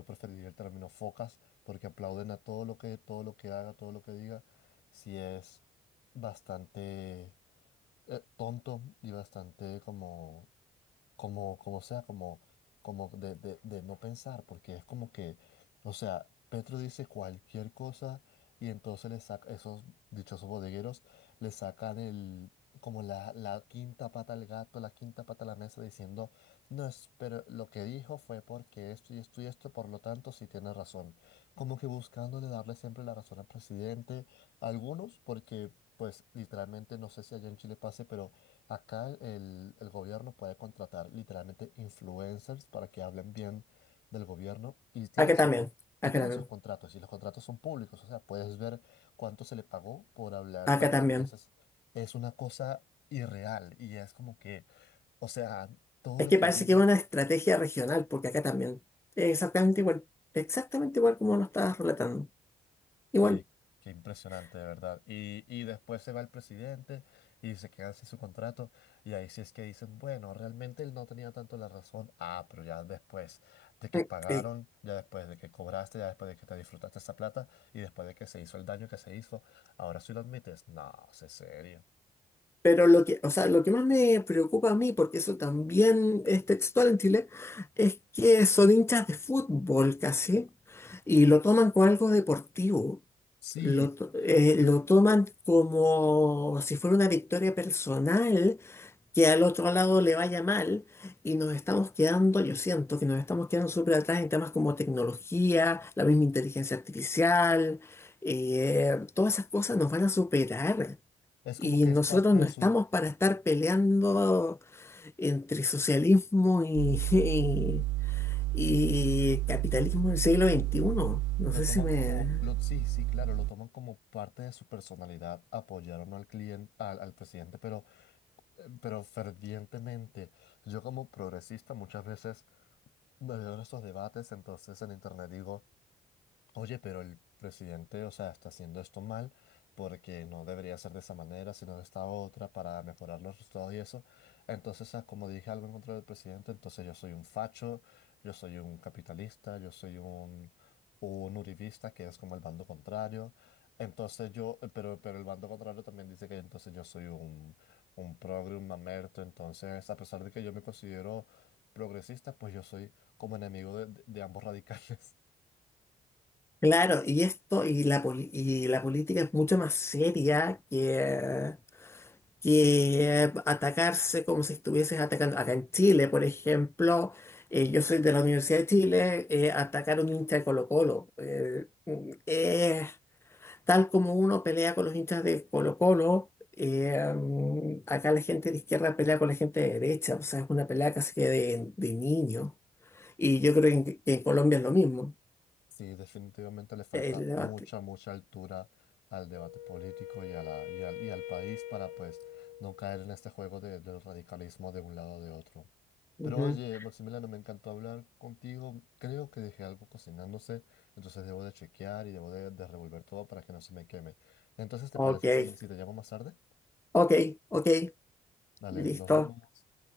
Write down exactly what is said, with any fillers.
preferiría el término focas, porque aplauden a todo lo que, todo lo que haga, todo lo que diga. Sí es bastante eh, tonto y bastante como, como, como sea, como, como de, de, de no pensar, porque es como que, o sea, Petro dice cualquier cosa y entonces le saca, esos dichosos bodegueros le sacan el, como la, la quinta pata al gato, la quinta pata a la mesa diciendo, no, es, pero lo que dijo fue porque esto y esto y esto, por lo tanto sí tiene razón. Como que buscándole darle siempre la razón al presidente, algunos porque pues literalmente no sé si allá en Chile pase, pero acá el, el gobierno puede contratar literalmente influencers para que hablen bien del gobierno y Aquí tienen sus, también, aquí tienen sus también, contratos y los contratos son públicos, o sea, puedes ver cuánto se le pagó por hablar acá bien. también. Entonces es una cosa irreal y es como que, o sea, todo Es lo que que parece que es dice, una estrategia regional, porque acá también. Es exactamente igual. Exactamente igual como lo estabas relatando. Igual. sí, qué impresionante, de verdad. Y, y después se va el presidente y se queda sin su contrato. Y ahí sí es que dicen, bueno, realmente él no tenía tanto la razón. Ah, pero ya después de que Eh, pagaron, ya después de que cobraste, ya después de que te disfrutaste esa plata y después de que se hizo el daño que se hizo, ahora sí lo admites. No, sé serio. Pero lo que, o sea, lo que más me preocupa a mí, porque eso también es textual en Chile, es que son hinchas de fútbol casi, y lo toman como algo deportivo. Sí, Lo, to- eh, lo toman como si fuera una victoria personal que al otro lado le vaya mal y nos estamos quedando, yo siento que nos estamos quedando súper atrás en temas como tecnología, la misma inteligencia artificial, eh, todas esas cosas nos van a superar es como y que es nosotros parte no de su... estamos para estar peleando entre socialismo y, y, y capitalismo del siglo veintiuno. No Lo sé si toman como, me... lo, sí, sí, claro, lo toman como parte de su personalidad, apoyar o no al cliente, al, al presidente, pero, eh, pero fervientemente. Yo como progresista muchas veces me veo en estos debates, entonces en internet digo, oye, pero el presidente, o sea, está haciendo esto mal porque no debería ser de esa manera, sino de esta otra para mejorar los resultados y eso. Entonces, ah, como dije algo en contra del presidente, entonces yo soy un facho, yo soy un capitalista, yo soy un, un uribista, que es como el bando contrario. Entonces yo, pero, pero el bando contrario también dice que entonces yo soy un, un progre, un mamerto. Entonces, a pesar de que yo me considero progresista, pues yo soy como enemigo de, de de ambos radicales. Claro, y esto, y la, poli- y la política es mucho más seria que, que atacarse como si estuvieses atacando. Acá en Chile, por ejemplo, eh, yo soy de la Universidad de Chile, eh, atacar a un hincha de Colo-Colo. Eh, es tal como uno pelea con los hinchas de Colo-Colo, eh, mm, acá la gente de izquierda pelea con la gente de derecha, o sea, es una pelea casi que de, de niños. Y yo creo que en, que en Colombia es lo mismo. Sí, definitivamente le falta El debate. mucha, mucha altura al debate político y, a la, y, al, y al país para pues no caer en este juego de- del radicalismo de un lado o de otro. Pero Ujú. oye, Maximiliano, me encantó hablar contigo. Creo que dejé algo cocinándose, entonces debo de chequear y debo de, de revolver todo para que no se me queme. Entonces, ¿te Ok, parece si, si te llamo más tarde? ok, ok, Dale, nos listo. vemos.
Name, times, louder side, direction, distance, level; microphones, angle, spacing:
voice 1, 0.0-1.4 1.7-4.4 4.9-5.6 6.1-7.3 8.1-10.5 11.2-12.4 12.8-18.2 18.6-22.5 22.8-35.7 36.0-45.4 46.0-51.4 51.9-52.8 53.1-55.8 56.0-56.8 63.2-63.4 63.9-81.8 93.4-93.9 94.2-94.3 94.6-94.7 111.4-112.8 121.5-128.2 128.6-132.4 133.2-135.6 136.5-150.7 151.0-161.5 161.8-162.9 163.2-165.1 195.8-198.7 199.1-205.7 206.2-216.4 218.6-219.4, left 13 dB, 70° left, 5.3 m, -42 dB
voice 2, 45.2-45.7 46.0-46.4 50.7-51.3 56.2-58.8 59.2-60.0 60.3-62.3 63.1-63.4 73.9-74.4 82.6-93.0 93.6-111.0 111.6-122.4 166.6-172.1 172.4-183.0 183.4-186.3 186.6-192.5 193.0-195.1 196.9-197.5 206.2-206.6 215.0-215.5 216.9-217.9 218.7-219.3, left 2 dB, 15° left, 0.7 m, -27 dB
sound 1, 116.8-123.5, right 19 dB, 75° right, 0.9 m, -31 dB
Wind instrument woodwind instrument, 199.3-203.2, left 14 dB, 90° left, 5.6 m, -43 dB
hypercardioid pair, 40°, 19 cm